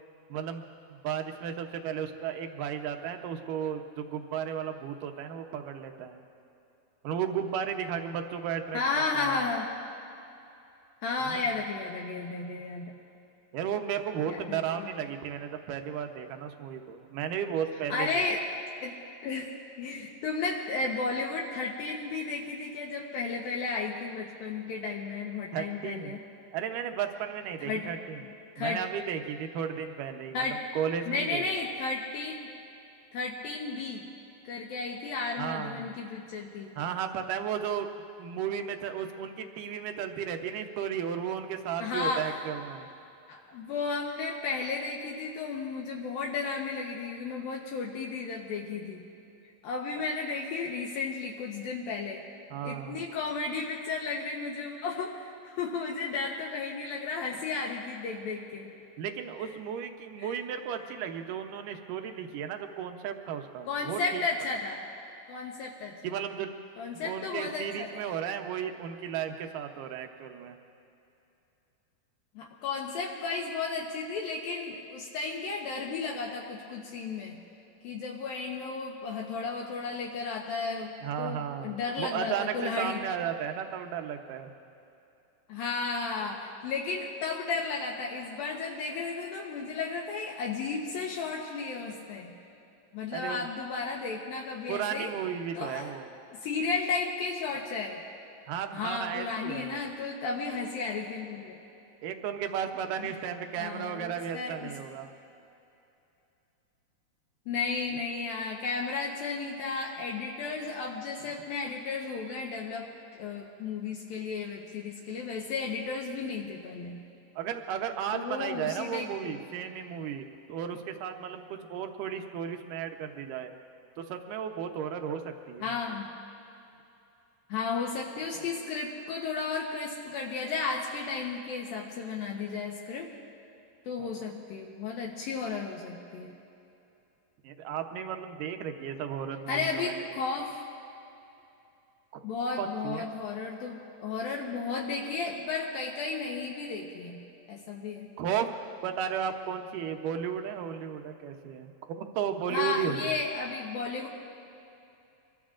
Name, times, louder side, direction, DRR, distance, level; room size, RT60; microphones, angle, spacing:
voice 1, 0.3-6.2 7.0-9.4 11.3-11.5 13.5-18.2 25.5-26.2 26.5-28.2 28.6-30.4 30.7-31.4 35.4-35.9 36.8-37.9 38.2-42.9 52.5-53.1 59.0-64.2 66.0-66.5 66.9-70.6 81.0-84.5 93.1-93.5 94.7-96.1 98.5-99.8 102.0-105.1 117.4-123.5 124.0-125.7 134.0-134.1 137.4-140.2 142.6-143.1 148.2-148.5 148.8-153.2, right 8 dB, 70° right, 5 dB, 2.1 m, -34 dB
voice 2, 8.7-9.7 11.0-12.9 14.3-14.9 17.9-18.4 18.8-19.0 19.2-26.2 27.6-27.9 28.6-28.8 30.3-30.6 31.1-32.5 33.1-34.0 34.5-36.8 41.8-42.4 43.3-49.1 49.6-52.4 52.6-58.7 60.2-60.3 63.7-64.8 65.3-65.9 66.8-68.1 72.4-77.4 77.8-83.0 85.5-92.3 92.9-95.2 95.5-95.9 96.3-98.0 98.7-101.6 103.6-104.7 107.5-112.9 113.2-117.0 118.1-119.4 125.6-126.1 127.5-133.1 133.9-136.3 139.5-140.6 142.2-147.2 147.5-148.1 152.5-154.1, left 4 dB, 70° left, -1 dB, 2.7 m, -33 dB
25.5 x 22.5 x 2.5 m, 2.8 s
omnidirectional pair, 4.6 m